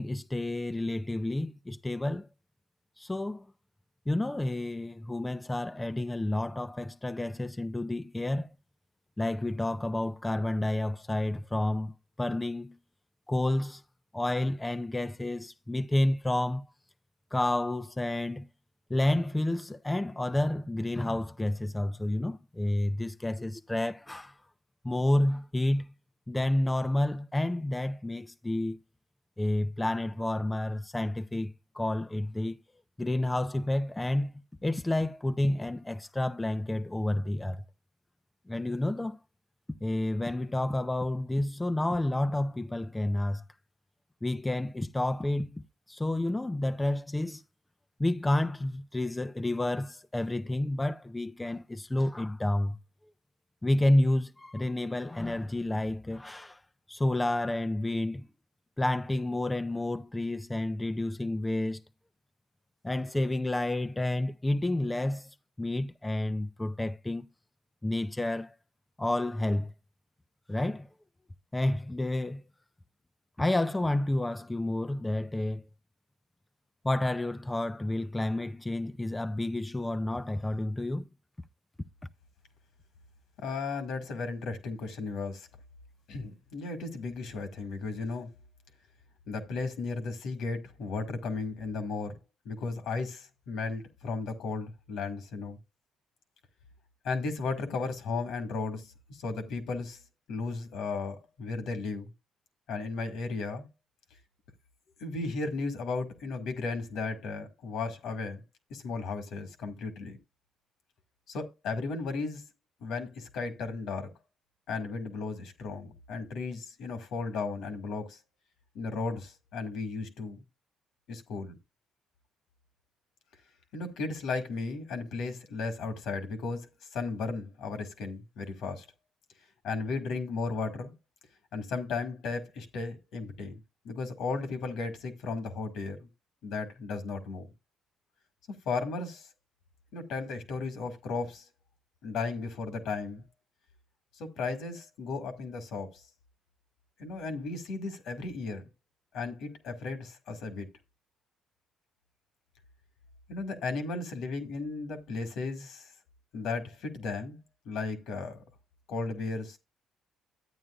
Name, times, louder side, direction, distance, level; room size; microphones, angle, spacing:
voice 1, 0.0-2.3 3.0-3.5 4.1-8.5 9.2-12.8 13.3-13.8 14.1-16.6 17.3-18.5 18.9-24.4 24.8-25.9 26.3-28.8 29.4-32.6 33.0-34.3 34.6-37.6 38.5-39.2 39.8-43.4 44.2-47.4 48.0-52.8 53.6-56.6 56.9-58.3 58.8-61.8 62.8-67.3 67.8-68.5 69.0-69.7 70.5-70.9 71.5-72.4 73.4-75.6 76.8-81.1, left 1 dB, 15° left, 0.5 m, -30 dB
voice 2, 83.4-85.5 86.1-88.3 89.3-92.2 92.5-95.6 97.0-100.0 100.3-102.1 102.7-103.7 105.0-108.4 108.7-110.2 111.3-112.4 112.8-114.1 114.7-118.2 118.7-120.4 121.1-121.5 123.7-128.9 129.6-130.9 131.5-136.0 136.4-137.5 138.7-139.3 139.9-141.4 142.0-143.2 144.1-146.0 147.0-148.6 149.1-150.7 153.3-155.9 156.3-157.4 157.7-158.4 158.9-159.6, left 4 dB, 80° left, 2.0 m, -35 dB
11.0 x 9.0 x 2.4 m
cardioid pair, 90°, 0 cm